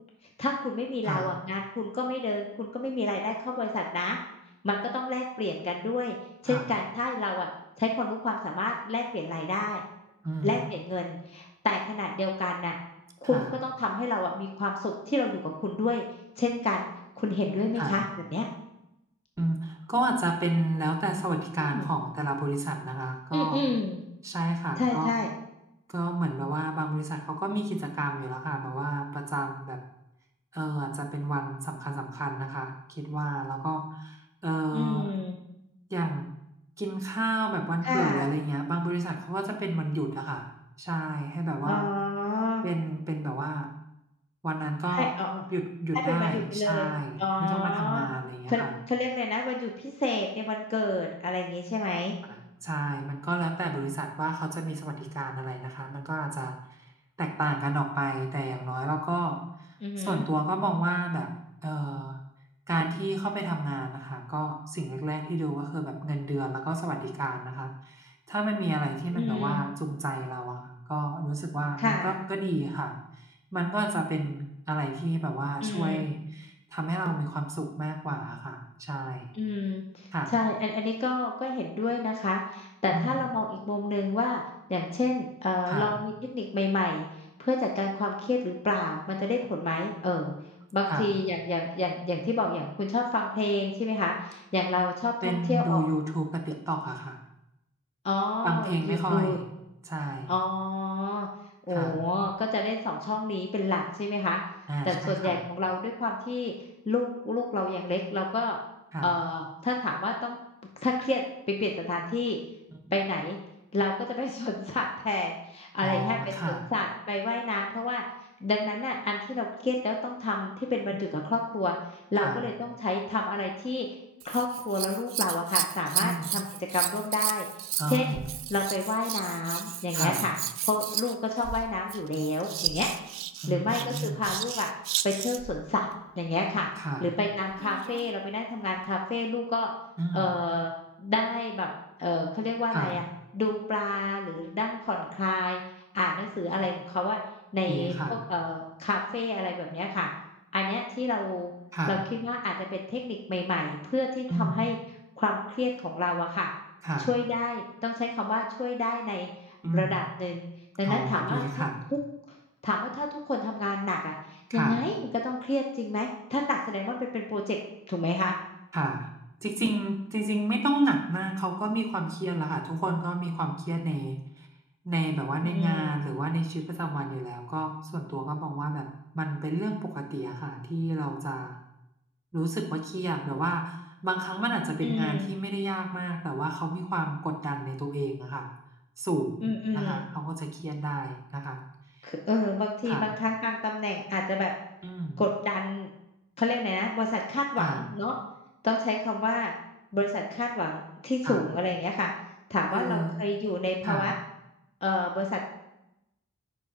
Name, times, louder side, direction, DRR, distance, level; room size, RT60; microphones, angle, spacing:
voice 1, 0.4-4.2 4.6-6.2 6.4-7.5 7.8-9.8 10.4-12.8 13.2-16.0 16.4-16.9 17.2-18.0 18.3-18.5 21.6-21.9 23.3-24.0 24.8-25.3 34.7-35.4 37.8-38.3 41.6-42.6 44.9-45.4 46.1-46.9 47.2-48.1 48.5-52.1 59.8-60.2 69.1-69.6 71.8-72.1 75.6-76.1 79.3-80.1 80.3-84.4 84.7-87.1 87.4-90.3 90.7-95.8 98.0-99.4 100.3-101.3 101.7-104.4 104.8-106.5 106.9-108.6 109.0-110.4 110.8-112.4 112.9-113.4 113.7-118.0 118.4-123.9 124.2-126.4 126.7-127.5 127.9-128.2 128.5-130.3 130.6-132.9 133.5-134.7 135.0-135.9 136.2-136.7 137.0-139.7 140.1-140.7 141.0-141.7 142.0-143.0 143.3-145.6 145.9-147.2 147.5-150.1 150.5-151.5 151.9-154.8 155.2-156.5 157.1-160.5 160.8-161.6 162.6-167.6 167.9-168.4 175.4-175.9 184.8-185.3 189.4-190.0 192.0-194.5 195.2-195.9 196.4-198.1 198.6-199.5 199.9-202.1 202.5-204.1 204.8-205.5, left 2 dB, 30° left, 2 dB, 0.6 m, -29 dB
voice 2, 10.2-10.6 13.2-13.5 17.8-18.0 19.4-23.6 24.2-25.1 25.9-29.8 30.5-35.1 35.9-36.3 36.8-40.5 40.8-41.9 42.6-43.7 44.4-45.1 45.5-48.7 52.3-56.5 57.2-59.4 60.0-61.3 61.6-62.2 62.7-79.3 80.1-80.3 82.9-83.1 85.7-85.9 90.9-91.1 95.2-97.2 98.4-99.5 99.8-100.3 101.7-102.0 104.7-105.4 108.9-109.1 112.7-112.8 115.8-116.7 120.9-121.0 122.2-122.4 126.0-126.2 127.8-128.2 129.9-130.2 133.4-134.2 136.8-137.1 140.0-140.3 142.7-143.0 147.7-148.2 151.7-152.0 154.3-154.6 156.8-157.1 159.6-160.0 160.8-161.8 164.5-164.8 168.7-169.1 169.4-174.5 174.8-178.9 179.1-181.6 182.3-188.5 189.0-191.6 192.9-193.1 194.8-195.2 197.6-197.8 201.2-201.4 202.7-203.2 203.8-204.1, right 1 dB, 15° right, 4 dB, 0.8 m, -31 dB
Scissors, 124.2-135.6 137.5-138.1 138.8-138.9, right 15 dB, 65° right, 0.3 m, -33 dB
6.1 x 5.1 x 5.3 m, 0.84 s
head